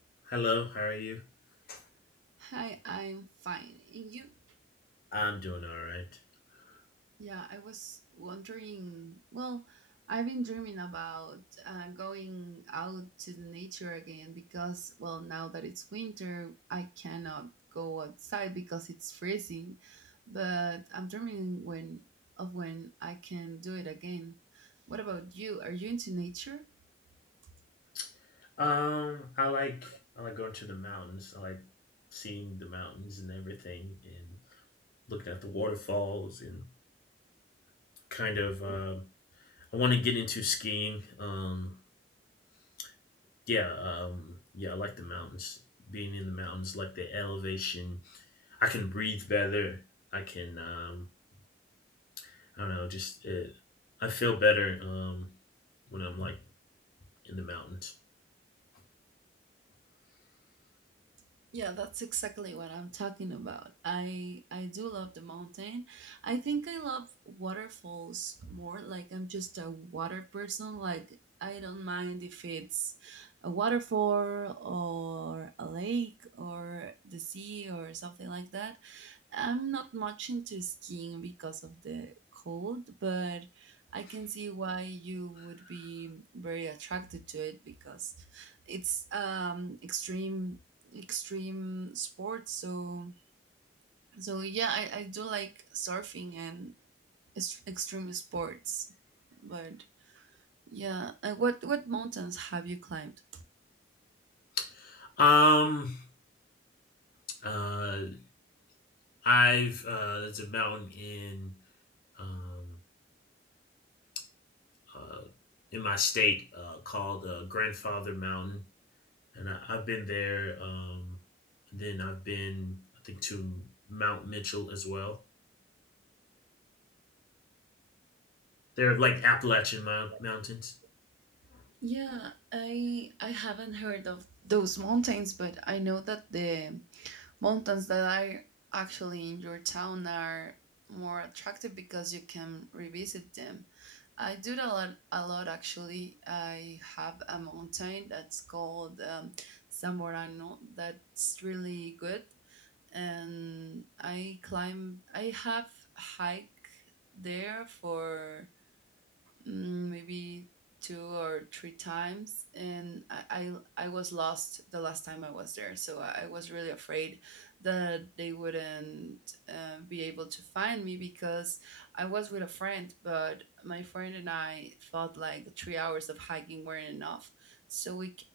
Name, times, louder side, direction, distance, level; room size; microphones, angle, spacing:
voice 1, 0.3-1.3 1.7-1.8 5.1-6.2 27.9-28.1 28.6-31.6 32.1-34.4 35.1-36.7 38.1-39.1 39.7-41.8 42.8-42.9 43.5-45.6 45.9-48.2 48.6-49.8 50.1-51.1 52.2-53.6 54.0-55.3 55.9-56.4 57.2-57.9 85.4-85.5 85.7-85.9 104.6-106.1 107.4-108.2 109.2-111.5 112.1-112.8 114.9-115.3 115.7-118.6 119.3-121.2 121.7-125.2 128.8-130.7, left 3 dB, 50° left, 0.6 m, -32 dB
voice 2, 2.4-4.3 7.2-9.8 10.1-22.0 22.4-26.7 38.7-38.8 61.5-71.2 71.4-90.6 90.9-93.1 94.1-96.7 97.4-98.9 99.4-99.8 100.1-100.2 100.7-103.1 130.1-130.2 131.8-138.4 138.7-140.5 140.9-152.2 152.5-155.7 156.0-156.5 157.1-158.5 159.5-160.5 160.8-169.2 169.5-178.2, right 5 dB, 80° right, 0.4 m, -37 dB
2.3 x 2.3 x 3.6 m
head